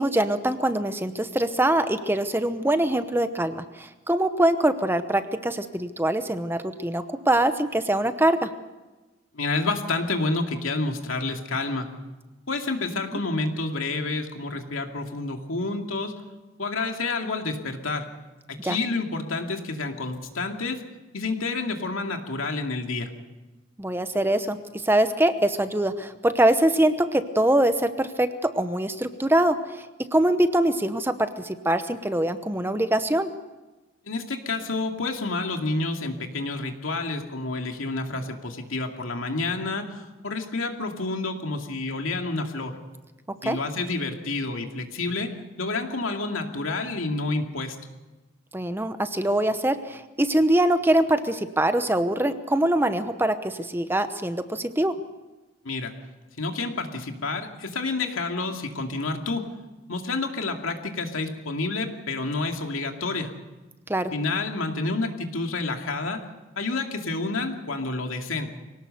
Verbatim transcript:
Ya notan cuando me siento estresada y quiero ser un buen ejemplo de calma. ¿Cómo puedo incorporar prácticas espirituales en una rutina ocupada sin que sea una carga? Mira, es bastante bueno que quieras mostrarles calma. Puedes empezar con momentos breves, como respirar profundo juntos o agradecer algo al despertar. Aquí Ya, lo importante es que sean constantes y se integren de forma natural en el día. voy a hacer eso. ¿Y sabes qué? Eso ayuda, porque a veces siento que todo debe ser perfecto o muy estructurado. ¿Y cómo invito a mis hijos a participar sin que lo vean como una obligación? En este caso, puedes sumar a los niños en pequeños rituales, como elegir una frase positiva por la mañana o respirar profundo como si olieran una flor. ¿Ok? Si lo haces divertido y flexible, lo verán como algo natural y no impuesto. Bueno, así lo voy a hacer. Y si un día no quieren participar o se aburren, ¿cómo lo manejo para que se siga siendo positivo? Mira, si no quieren participar, está bien dejarlos y continuar tú, mostrando que la práctica está disponible, pero no es obligatoria. Al Claro. final, mantener una actitud relajada ayuda a que se unan cuando lo deseen.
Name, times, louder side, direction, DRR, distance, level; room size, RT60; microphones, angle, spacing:
voice 1, 0.0-8.5 13.1-13.2 18.6-18.8 23.8-24.6 24.8-29.8 30.1-33.3 43.4-43.6 48.5-54.9 63.9-64.1, right 1 dB, 10° right, 10 dB, 0.9 m, -23 dB
voice 2, 9.3-11.9 12.5-16.1 16.6-18.0 18.6-20.8 21.1-23.1 34.1-39.9 40.2-42.7 43.4-45.3 45.6-47.8 55.6-55.9 56.4-59.5 59.9-63.3 64.1-66.2 66.6-68.5, left 3 dB, 90° left, 4 dB, 2.4 m, -29 dB
24.0 x 18.0 x 6.8 m, 1.2 s
head